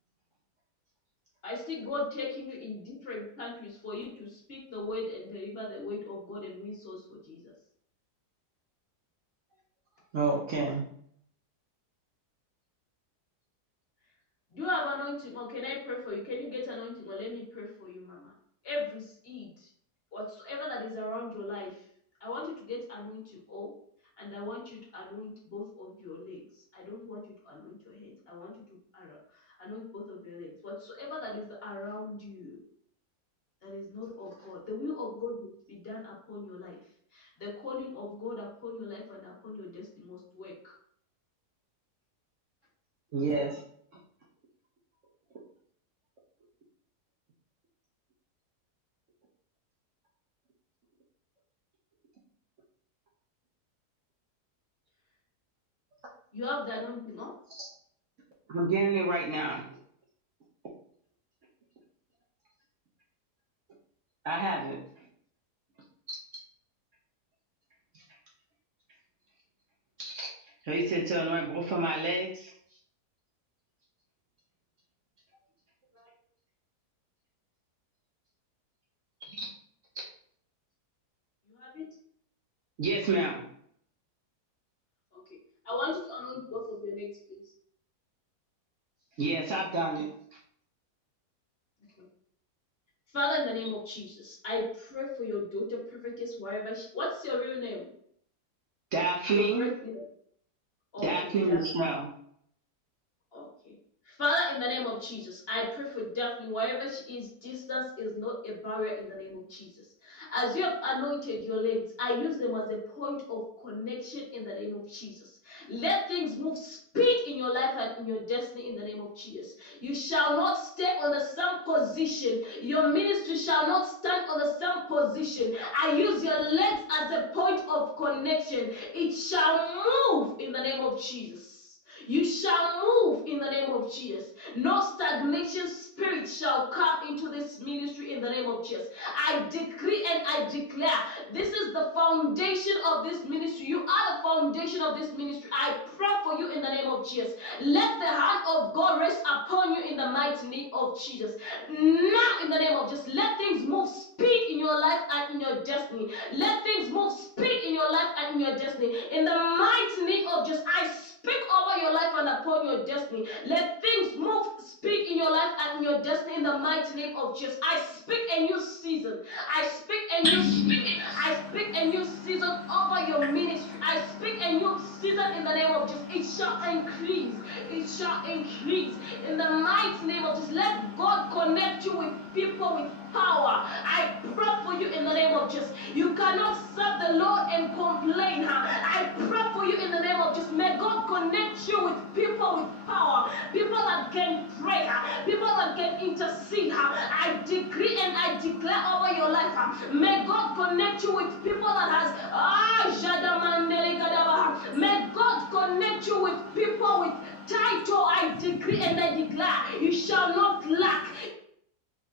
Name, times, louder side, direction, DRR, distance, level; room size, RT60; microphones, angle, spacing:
voice 1, 1.4-7.5 14.5-18.3 18.6-19.5 20.1-21.7 22.2-23.2 23.5-23.7 24.2-26.4 26.7-28.5 28.9-29.2 29.6-32.6 33.6-36.8 37.4-40.7 56.3-57.3 81.6-81.8 85.6-87.4 93.1-97.8 99.3-100.0 100.9-101.6 103.3-103.7 104.2-109.7 110.0-115.1 115.4-170.3 171.0-173.5 173.8-182.8 183.1-211.3, left 2 dB, 40° left, -5 dB, 1.3 m, -29 dB
voice 2, 10.1-10.9 43.1-43.6 57.5-57.7 58.5-59.6 64.2-64.8 66.1-66.2 70.0-70.3 70.6-72.5 79.3-79.5 82.8-83.4 89.2-90.1 98.9-99.7 101.0-102.1, right 2 dB, 60° right, -3 dB, 0.9 m, -29 dB
voice 3, 170.2-207.9 208.2-211.3, left 5 dB, 70° left, 0 dB, 0.8 m, -39 dB
3.6 x 3.2 x 2.6 m, 0.63 s
omnidirectional pair, 1.8 m